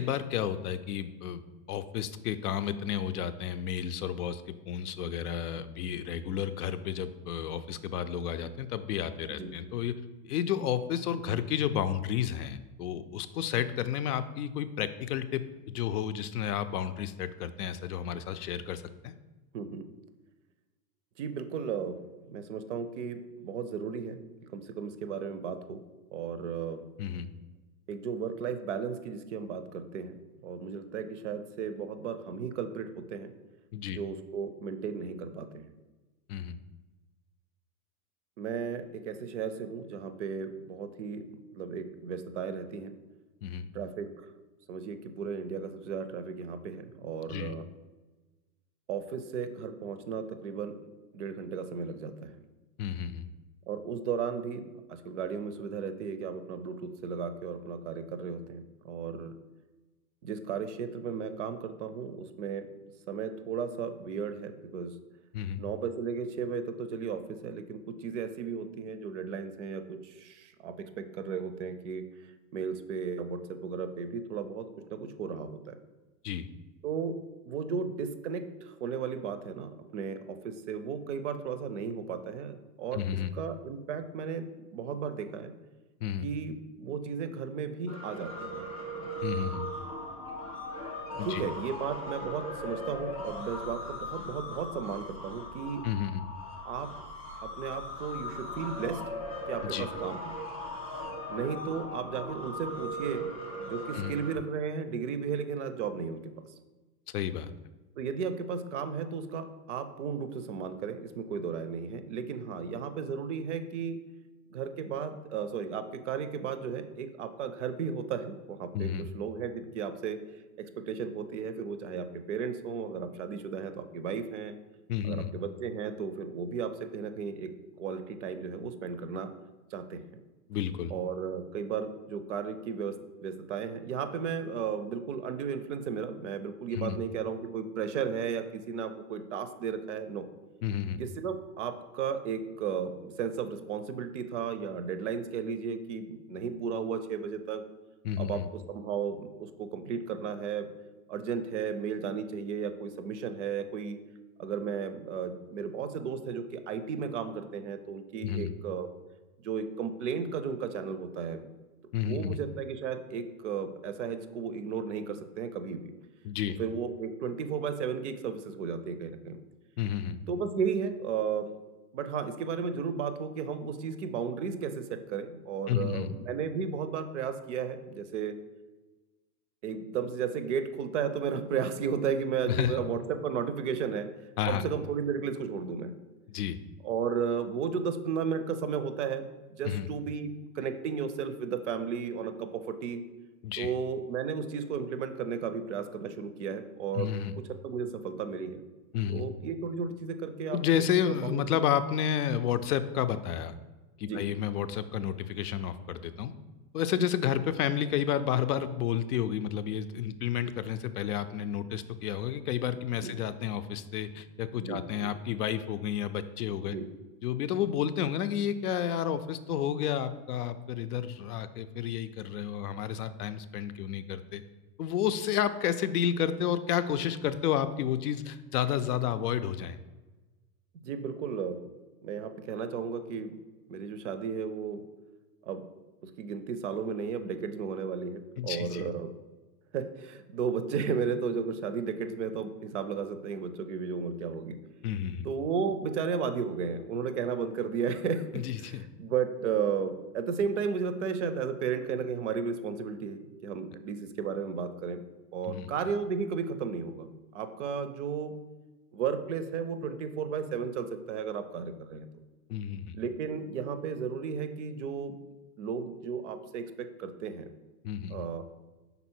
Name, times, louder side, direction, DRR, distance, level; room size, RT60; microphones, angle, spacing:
voice 1, 0.0-1.4 1.7-9.9 10.2-19.1 27.0-27.3 33.7-34.0 36.3-36.6 43.4-43.7 47.3-47.5 52.8-53.3 65.3-65.6 76.2-76.5 82.9-83.3 86.0-86.3 89.2-89.7 91.2-91.4 95.8-96.2 99.6-99.9 103.9-104.1 107.1-107.5 118.7-119.1 124.9-125.3 130.5-130.9 136.7-137.0 140.6-141.0 148.0-148.5 158.2-158.5 161.9-162.4 166.2-166.6 169.8-170.2 175.7-176.1 182.4-182.7 184.4-184.6 186.3-186.6 189.7-189.9 193.4-193.7 197.0-197.3 198.9-199.2 200.5-203.5 204.0-206.3 206.7-216.8 217.2-224.4 224.8-229.8 238.4-238.9 244.8-245.3 248.3-248.8 255.5-255.7 262.5-262.9 267.8-268.3, left 10 dB, 75° left, 13 dB, 0.5 m, -31 dB
voice 2, 19.5-19.9 21.2-24.2 24.5-25.8 26.1-26.8 27.9-30.2 30.4-33.3 33.9-35.7 38.4-41.3 41.5-42.9 43.7-44.1 44.7-47.6 48.9-50.8 51.1-52.4 53.7-59.3 60.2-62.7 63.1-65.0 65.6-72.1 72.5-75.8 76.8-77.2 77.5-83.0 83.3-84.5 84.7-85.5 86.2-88.7 91.2-95.8 96.6-96.9 97.4-99.0 99.5-100.3 101.3-103.3 103.6-106.5 108.0-114.0 114.5-120.2 120.6-124.6 125.0-127.5 127.8-129.3 129.7-130.2 130.9-140.3 141.0-147.6 148.2-150.7 151.1-154.0 154.4-158.9 159.4-161.4 162.0-165.9 166.5-169.4 170.3-171.5 171.9-178.4 179.6-184.1 184.5-185.9 186.8-193.0 193.6-197.1 197.4-198.6 199.1-200.6 201.1-201.6 204.0-204.2 207.0-207.1 213.0-213.1 214.6-215.1 216.6-216.9 230.8-231.6 232.0-233.4 233.7-234.8 235.4-235.7 236.0-239.1 239.7-244.6 245.2-255.0 255.3-258.3 258.9-262.1 262.9-265.2 265.6-267.5 268.1-268.4, right 6 dB, 50° right, 10 dB, 0.5 m, -34 dB
sound 1, 87.9-104.4, equal, 25° left, 0.3 m, -39 dB
5.4 x 4.1 x 4.3 m, 1.2 s
supercardioid pair, 170°, 47 cm